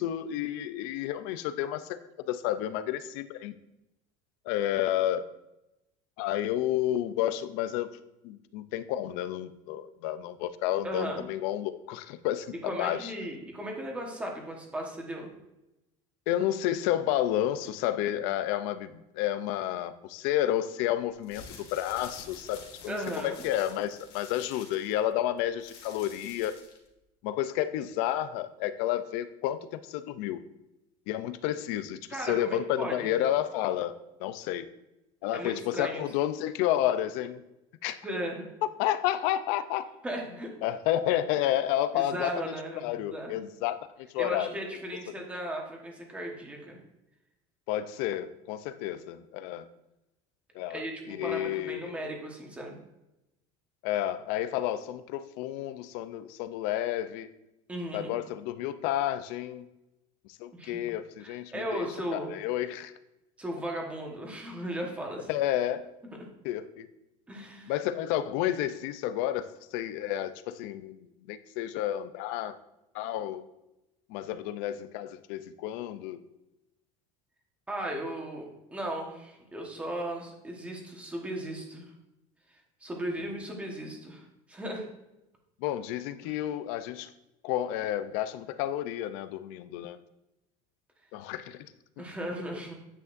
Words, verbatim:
e, e realmente eu dei uma secada, sabe? Eu emagreci bem. É, aí eu gosto, mas eu, não tem como, né? Não, não, não vou ficar andando Aham. também igual um louco, assim, E pra como é que, baixo. e como é que o negócio sabe quantos passos você deu? Eu não sei se é o balanço, sabe? É é uma, bi- é uma pulseira ou se é o movimento do braço, sabe? Tipo, eu não sei como é Aham. que é, mas, mas ajuda. E ela dá uma média de caloria. Uma coisa que é bizarra é que ela vê quanto tempo você dormiu. E é muito preciso. E, tipo, você Cara, como é levando que para ir no pode? banheiro, ela fala, não sei. Ela É vê, muito tipo, você estranho acordou isso. não sei que horas, hein? Ela fala Bizarro, exatamente o né? horário. Bizarro. Exatamente o Eu acho que é a horário. diferença é da frequência cardíaca. Pode ser, com certeza. É, Aí é. é tipo um parâmetro bem E numérico, assim, sabe? é, aí fala, ó, sono profundo, sono, sono leve. Agora você Uhum. dormiu tarde, hein? Não sei o quê. Eu falei assim, gente, me É o deixa, cara. seu, Eu, hein? seu vagabundo. Já fala assim. É. eu- Mas você faz algum exercício agora? Sei, é, tipo assim, nem que seja andar, tal, umas abdominais em casa de vez em quando. Ah, eu. Não. Eu só existo, subsisto. Sobrevivo e subsisto. Bom, dizem que o- a gente co- é, gasta muita caloria, né, dormindo, né? Então,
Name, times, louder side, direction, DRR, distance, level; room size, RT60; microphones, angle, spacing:
voice 1, 0.0-3.6 4.4-5.3 6.2-8.0 8.2-13.1 16.3-26.6 27.2-30.4 31.1-33.9 34.2-34.7 35.2-37.4 37.8-38.0 38.8-39.9 40.6-44.5 47.7-49.7 50.5-52.0 53.8-57.3 57.9-59.7 60.3-62.9 65.3-65.8 66.4-66.9 67.7-72.6 72.9-73.5 74.1-76.2 85.6-87.1 87.4-90.0 91.1-91.7, left 12 dB, 70° left, 13 dB, 0.6 m, -31 dB
voice 2, 10.8-11.3 12.6-15.3 22.9-23.4 32.1-33.2 35.3-36.0 38.0-38.5 40.0-40.5 41.9-43.4 44.2-46.8 50.7-52.8 57.7-58.2 60.5-60.8 61.2-62.4 63.4-65.3 67.3-67.7 77.7-81.8 82.8-84.9 86.2-86.4 92.0-92.8, right 1 dB, 10° right, 1 dB, 1.3 m, -36 dB
sound 1, 21.1-26.9, left 5 dB, 40° left, 1.7 m, -49 dB
9.7 x 8.2 x 2.6 m, 0.92 s
cardioid pair, 175°, 14 cm